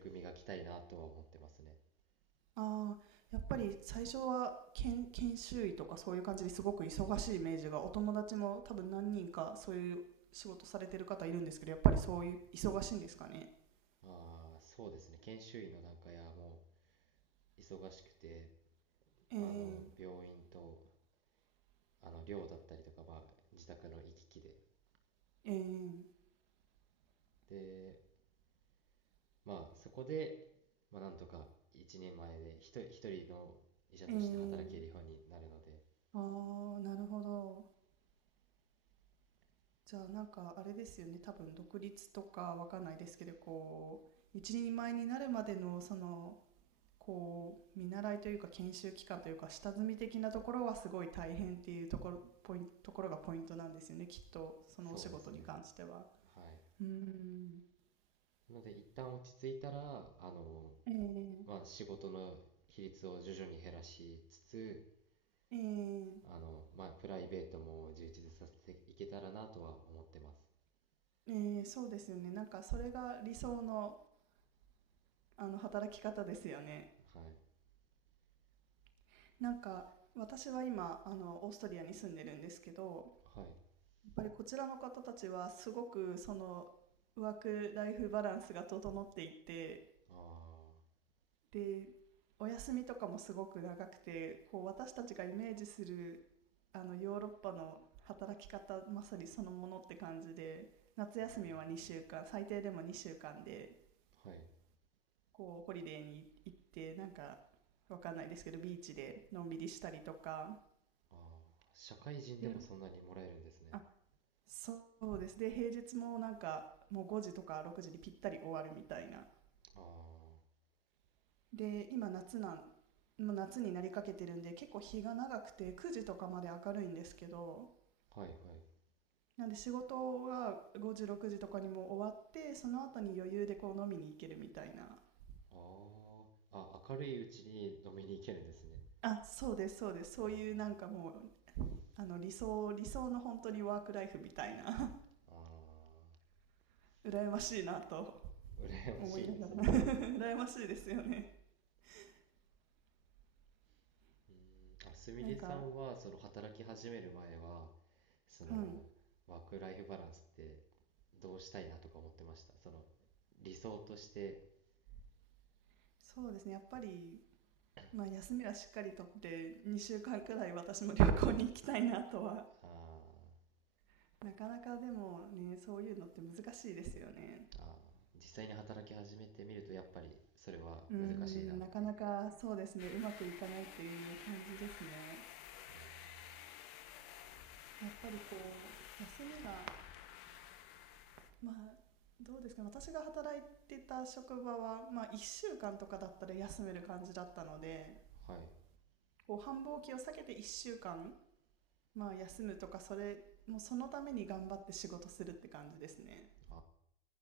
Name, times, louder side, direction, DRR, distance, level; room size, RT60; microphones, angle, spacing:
voice 1, 0.0-1.7 14.0-16.6 17.6-18.5 19.4-20.8 22.0-24.5 27.5-28.0 29.4-30.3 30.9-33.6 33.9-35.8 54.8-55.6 56.2-56.6 58.5-60.8 61.5-64.8 66.2-70.3 77.0-77.4 83.3-83.6 90.1-90.8 101.2-102.0 104.2-104.5 111.1-113.7 119.7-120.4 128.1-128.6 135.5-138.8 140.2-140.4 145.3-146.1 148.6-149.6 154.3-157.7 158.1-158.8 159.3-160.6 161.1-162.9 163.4-164.4 167.8-167.9 172.6-173.3 177.5-181.9 185.7-186.0 187.8-187.9 198.2-198.5 206.5-206.6, right 6 dB, 75° right, 6 dB, 1.7 m, -50 dB
voice 2, 2.6-10.0 10.3-13.5 19.3-19.9 25.4-26.0 34.1-34.8 36.1-37.6 39.9-44.0 44.4-46.3 47.0-56.0 56.8-57.6 60.9-61.5 65.5-66.2 71.3-74.0 75.4-76.8 79.1-79.8 80.1-83.0 84.2-86.6 87.2-89.8 91.5-91.9 92.4-96.2 96.7-100.7 101.0-103.7 105.4-106.2 106.7-107.4 107.9-110.6 112.4-112.6 113.7-113.8 114.5-116.6 116.9-119.2 121.5-122.6 123.2-127.7 129.4-135.0 139.0-144.9 147.0-148.1 148.6-148.7 149.0-151.3 151.8-152.2 155.2-155.6 158.5-158.8 166.0-167.2 167.9-172.5 174.2-177.4 180.9-185.2 187.8-188.7 189.0-189.7 191.4-191.8 192.2-198.0 199.3-201.1 201.9-203.2 203.5-206.3, right 10 dB, 55° right, 7 dB, 1.8 m, -42 dB
sound 1, 182.8-191.3, left 11 dB, 50° left, 1.6 m, -54 dB
30.0 x 11.5 x 2.9 m, 0.78 s
hypercardioid pair, 95°, 29 cm